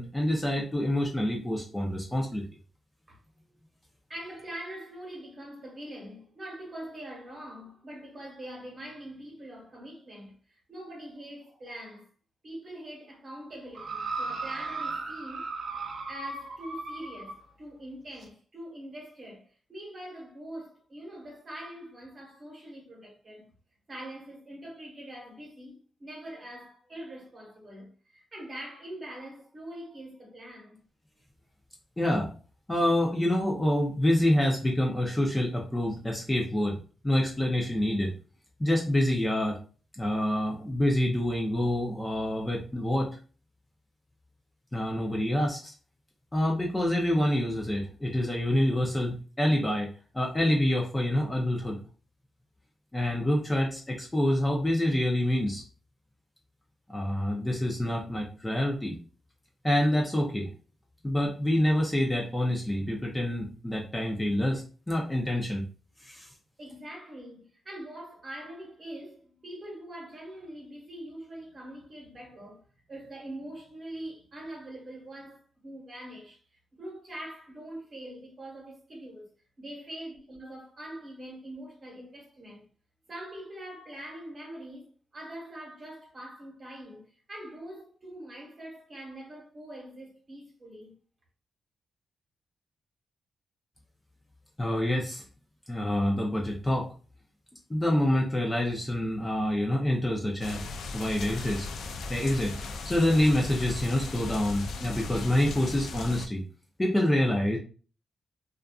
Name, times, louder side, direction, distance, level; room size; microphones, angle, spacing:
voice 1, 0.0-2.4 32.0-32.3 32.7-36.7 37.0-38.1 38.6-39.6 40.0-43.2 44.7-45.7 46.3-49.9 50.1-51.8 52.9-55.6 56.9-59.0 59.6-60.5 61.0-65.6 66.0-66.3 94.6-95.2 95.7-96.9 97.7-100.6 100.9-101.7 102.1-102.5 102.8-106.4 106.8-107.6, left 1 dB, 15° left, 0.5 m, -27 dB
voice 2, 4.1-12.1 12.4-15.5 16.1-23.5 23.9-30.8 66.6-76.4 76.7-79.3 79.6-82.6 83.1-90.9, right 1 dB, 35° right, 1.2 m, -43 dB
sound 1, 13.7-17.4 18.2-18.3, right 3 dB, 55° right, 0.4 m, -36 dB
sound 2, 100.4-106.3, left 3 dB, 80° left, 0.3 m, -37 dB
2.4 x 2.4 x 2.3 m
cardioid pair, 105°, 0 cm